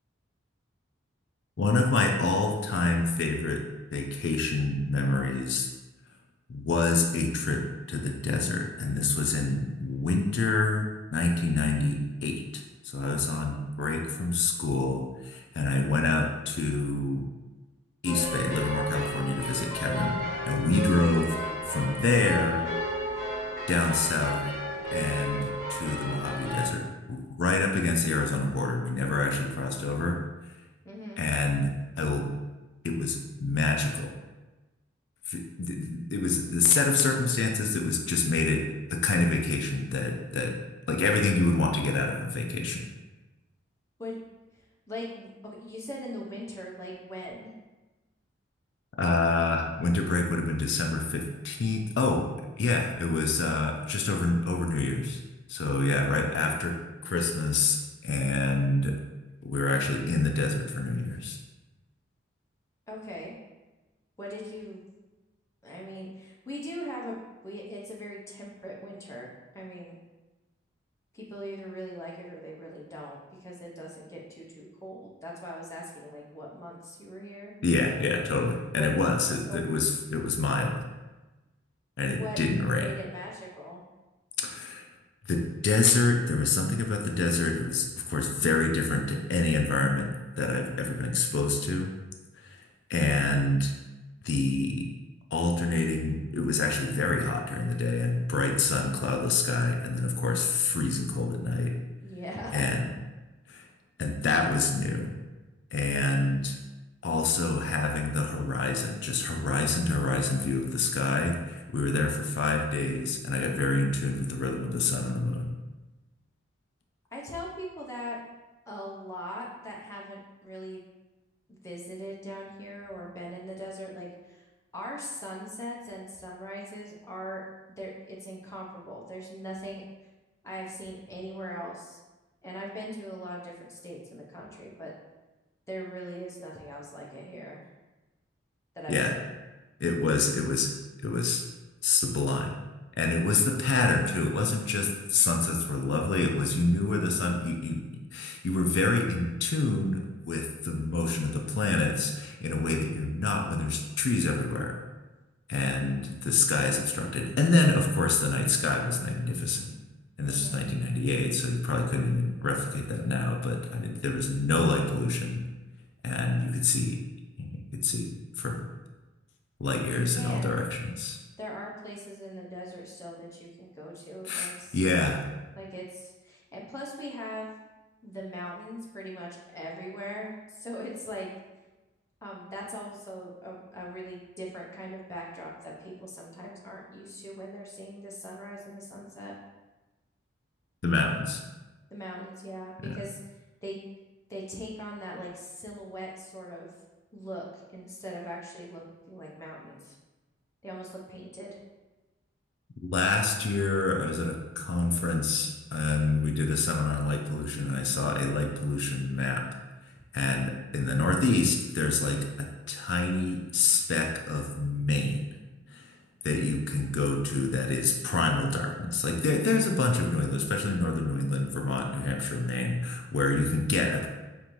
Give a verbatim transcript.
One of my all-time favorite vacation memories was a trip to the desert, and this was in winter nineteen ninety-eight. So I was on break from school, and I went out to East Bay, Livermore, California, to visit Kevin. And we drove from there down south and to the Mojave Desert, right up against the Arizona border. We never actually crossed over, Mm-hmm. and I will, it was magical. It was the set of circumstances that was just made it the kind of vacation that that like everything you would want to get out of a vacation. What, like, okay, you said in the winter, like when? Uh, winter break would have been December fifteenth. Oh, yeah, it was uh, just over over New Year's. So yeah, right after Christmas, and we were actually in the desert for New Year's. Okay. What did you, I mean, we do have a, we, it's a very temperate winter. I mean, people either really like it or they really don't because it doesn't get too, too cold. That's why I was asking, like, what months you were here. Yeah, yeah, totally. And What, it was it, what, it was it was mild, and it what didn't made rain. it magical? The desert, there was something about the desert. It was, of course, very different to any environment that I've ever been exposed to. And the alternating, it was actually very hot during the day and bright sun, cloudless sky, and then, of course, freezing cold at night. Yeah. And and that was new. And also having the horizon, just horizon to horizon view of the sky. We were there for five days, and I got very in tune with the rhythm of the sun and the moon. I tell people that a lot that haven't really visited down here or been in the desert. Like, our sunsets and sunrises are there, it's incomparable. There's nothing I have seen anywhere else. And I've been to a lot of different states in the country, but there really is nothing else like it here that I've Yeah, seen. it was it was it was sublime, and it was the pattern too. It wasn't just sunsets were lovely. It was you knew where the sun you you, you were very in tune with the motion of the planets in a way that you're not when there's trees everywhere and the sky is obstructed. And then, of course, the night sky was magnificent. And this was nineteen ninety-eight, so you probably couldn't even replicate that now. But I mean, there was no light pollution, and you could see you could see for light You years in all can. directions. There are places in the desert still that you can go to and see. Yeah, Like it's, and plus we have the mountains pretty much everywhere. So it's like, um, that's also a, a really different kind of backdrop that people sometimes aren't used to when they're seeing the sunrise and the sunset. the mountains. The mountains, yeah, Yeah, because they they take on that like silhouette sort of look instead of actually looking like mountains. They almost look painted. last year I was at a conference and we did a seminar on light pollution, and I saw a light pollution map. And in the Northeast, there's like a tiny speck of Maine that you can go to that is primal darkness. Like there, there's a bunch of New England, especially northern New England, Vermont, New Hampshire, Maine, where you can get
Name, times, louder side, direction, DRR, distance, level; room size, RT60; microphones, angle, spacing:
voice 1, 1.6-3.6 3.9-5.7 6.5-17.3 18.0-20.2 20.5-21.4 21.7-22.7 23.7-24.4 24.9-30.2 31.2-32.3 32.8-34.1 35.3-40.6 40.9-42.9 49.0-52.3 52.6-55.2 55.5-59.0 59.4-61.4 77.6-80.8 82.0-82.9 84.4-84.9 85.3-91.9 92.5-92.6 92.9-93.7 94.2-94.9 95.3-101.8 102.5-102.9 103.5-103.7 104.0-105.1 105.7-106.6 107.0-115.5 138.9-139.2 139.8-140.7 141.0-141.4 141.8-142.6 143.0-154.8 155.5-159.7 160.2-165.5 166.0-167.0 167.4-168.6 169.6-171.2 174.2-175.2 190.8-191.4 192.8-193.0 202.9-209.5 210.1-215.3 215.7-215.9 216.2-224.1, left 3 dB, 70° left, 3 dB, 0.4 m, -27 dB
sound 1, 18.1-26.7, equal, 15° right, 1.2 m, -33 dB
voice 2, 30.8-31.2 44.0-44.2 44.9-47.5 56.2-56.6 62.9-63.3 64.2-64.8 65.6-67.1 67.4-70.0 71.1-77.5 78.8-78.9 79.5-79.6 82.1-82.4 82.8-83.8 102.0-102.8 117.1-118.2 118.7-120.8 121.5-124.4 124.7-127.4 127.8-129.8 130.4-132.0 132.4-134.9 135.7-137.7 138.8-139.3 160.2-160.7 169.9-170.6 171.4-175.1 175.6-177.5 178.0-181.3 182.2-189.3 191.9-193.2 193.6-193.8 194.3-196.7 197.1-200.0 200.6-201.6, equal, 15° left, -3 dB, 0.6 m, -40 dB
5.0 x 2.6 x 2.9 m, 1.1 s
head